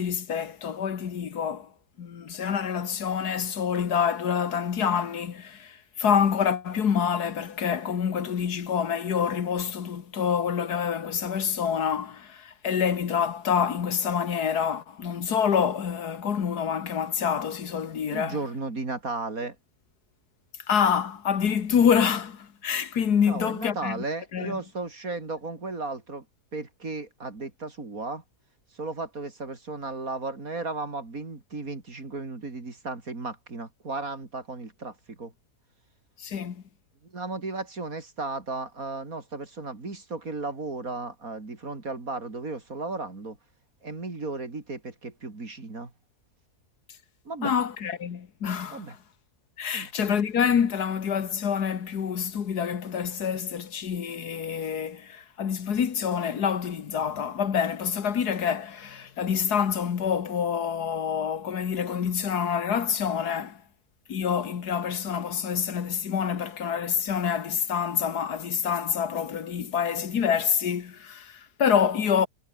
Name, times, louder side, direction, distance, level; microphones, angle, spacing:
voice 1, 0.0-1.7 2.0-18.4 20.7-24.0 24.3-24.6 36.2-36.6 47.4-49.0 49.6-63.6 64.1-72.3, left 7 dB, 80° left, 2.0 m, -27 dB
voice 2, 18.1-19.6 23.3-26.3 26.5-28.2 28.7-35.3 37.0-43.4 43.8-45.9 47.3-47.5 48.7-48.9 49.7-49.9, right 3 dB, 60° right, 4.3 m, -35 dB
omnidirectional pair, 1.7 m